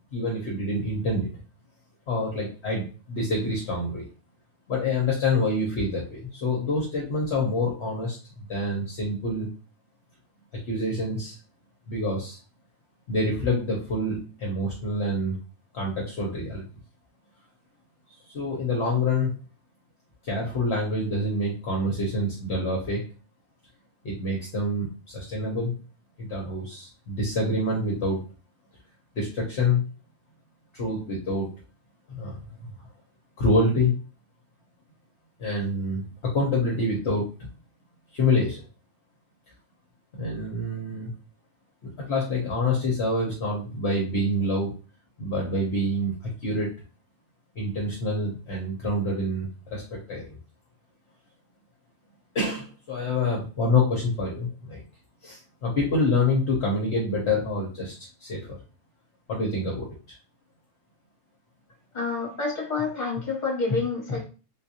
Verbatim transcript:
even if you didn't intend it, or like I disagree strongly, but I understand why you feel that way. So those statements are more honest than simple accusations because they reflect the full emotional and contextual reality. So in the long run, careful language doesn't make conversations dull or fake. It makes them sustainable. It allows disagreement without destruction, truth without uh, cruelty, and accountability without humiliation. And at last, like honesty survives not by being loud, but by being accurate, intentional, and grounded in respect, I think. So I have a, one more question for you. Like, are people learning to communicate better or just safer? What do you think about it? Uh, first of all, thank you for giving such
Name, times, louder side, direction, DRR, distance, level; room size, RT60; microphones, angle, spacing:
voice 1, 0.1-1.3 2.1-4.1 4.7-9.5 10.7-11.4 11.9-12.4 13.1-15.4 15.7-16.6 18.3-19.3 20.2-23.0 24.0-25.8 26.2-28.2 29.2-29.8 30.7-31.5 32.1-32.7 33.4-33.9 35.4-37.3 38.1-38.6 40.1-41.1 41.8-44.7 45.2-46.7 47.6-50.4 52.3-54.8 55.2-57.9 58.2-58.6 59.3-59.9, left 2 dB, 55° left, -2 dB, 1.1 m, -27 dB
voice 2, 61.9-64.2, left 4 dB, 35° left, -2 dB, 1.4 m, -28 dB
3.7 x 2.5 x 2.8 m, 0.34 s
omnidirectional pair, 1.5 m